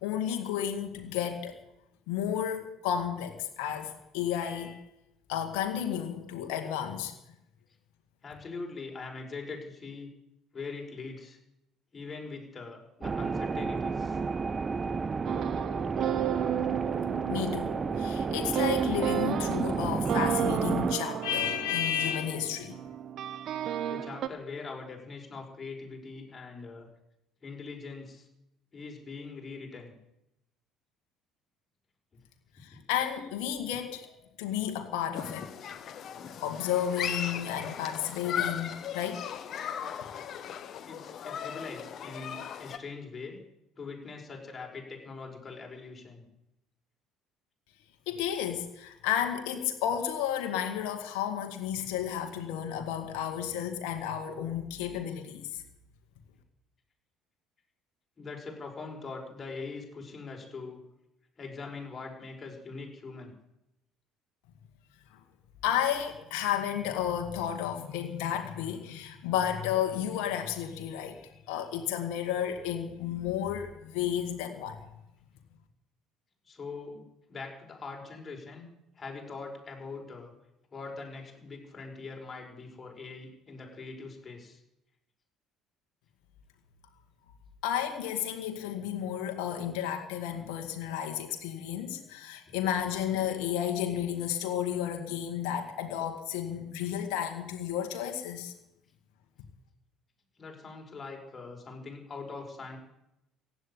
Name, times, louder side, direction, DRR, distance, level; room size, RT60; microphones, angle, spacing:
voice 1, 0.0-1.6 2.1-4.8 5.3-7.1 17.3-22.8 32.6-35.5 36.4-39.3 48.1-55.6 65.1-65.2 65.6-74.8 87.6-98.5, left 9 dB, 70° left, 4 dB, 1.9 m, -32 dB
voice 2, 8.2-10.1 10.5-11.4 11.9-14.2 23.9-26.9 27.4-28.3 28.7-29.9 40.9-43.4 43.8-46.3 58.2-60.8 61.4-63.3 76.5-77.0 77.3-78.7 79.0-80.3 80.7-84.6 100.4-102.8, left 4 dB, 30° left, 1 dB, 5.4 m, -42 dB
sound 1, 13.0-20.9, right 4 dB, 30° right, 0.7 m, -31 dB
sound 2, 15.3-24.3, right 11 dB, 55° right, 1.1 m, -33 dB
Human group actions, 35.1-42.8, left 9 dB, 50° left, 1.4 m, -37 dB
15.5 x 9.2 x 10.0 m, 0.86 s
hypercardioid pair, 60°, 0 cm